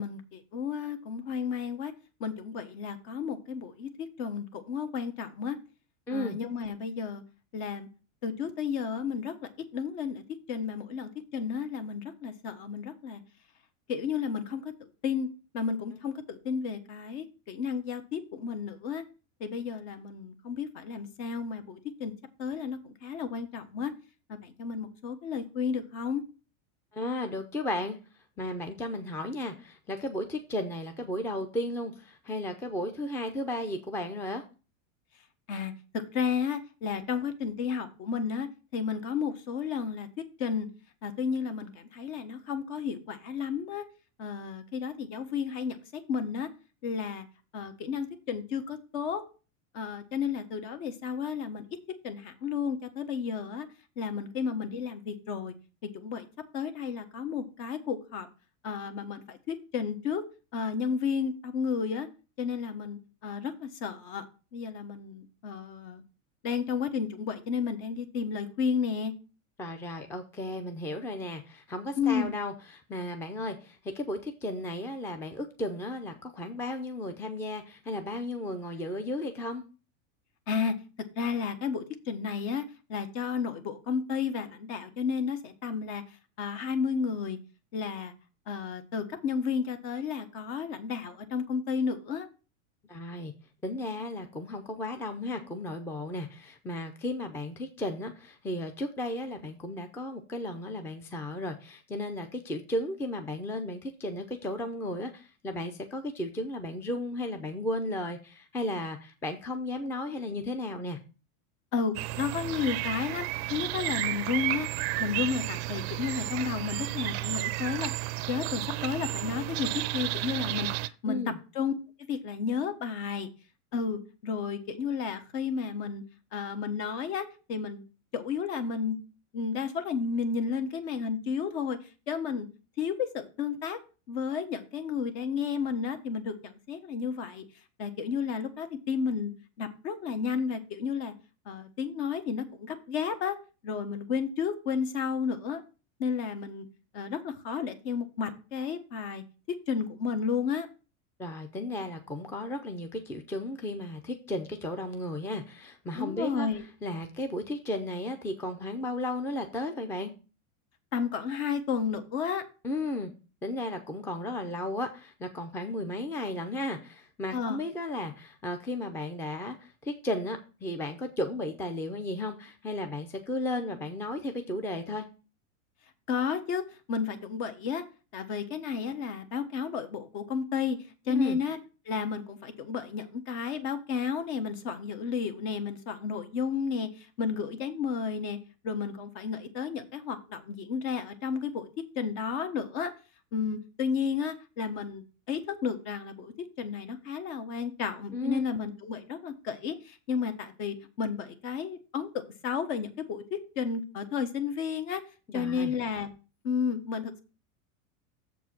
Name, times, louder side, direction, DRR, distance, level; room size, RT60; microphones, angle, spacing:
voice 1, 0.0-1.9 2.2-5.6 6.1-7.2 7.5-7.9 8.2-9.3 9.7-10.2 10.5-13.2 13.9-14.7 15.0-15.3 15.5-19.0 19.4-22.1 22.4-23.9 24.3-26.2 35.5-40.7 41.0-43.8 44.2-46.5 46.8-47.3 47.5-49.2 49.7-51.6 52.0-53.7 54.0-55.5 55.9-56.2 56.5-58.3 58.6-60.2 60.5-62.1 62.4-64.2 64.5-66.0 66.4-69.1 72.0-72.3 80.5-80.8 81.2-86.0 86.4-87.4 87.7-88.1 88.5-92.3 111.7-114.7 115.0-117.9 118.3-121.2 121.5-121.7 122.1-123.3 123.7-126.0 126.3-127.8 128.1-129.0 129.3-131.8 132.1-132.5 132.8-133.8 134.1-137.4 137.8-139.3 139.6-141.1 141.4-143.4 143.6-145.6 146.0-146.7 146.9-149.2 149.7-150.7 155.9-156.6 160.9-162.4 167.3-167.6 176.1-176.6 176.9-177.8 178.1-180.8 181.1-181.6 181.8-188.4 188.6-191.7 191.9-192.9 193.3-205.0 205.3-206.1 206.4-207.2, left 6 dB, 55° left, 9 dB, 1.4 m, -32 dB
voice 2, 6.1-6.4 26.9-28.0 28.4-34.4 69.6-79.6 92.9-93.3 93.6-111.0 121.1-121.4 151.2-156.5 156.8-160.1 162.6-163.1 163.4-175.0 181.1-181.4 198.1-198.4 205.3-205.7, left 1 dB, 5° left, 6 dB, 0.5 m, -34 dB
sound 1, 111.9-120.9, right 19 dB, 55° right, 0.5 m, -32 dB
7.2 x 4.6 x 5.9 m, 0.33 s
supercardioid pair, 145°, 40 cm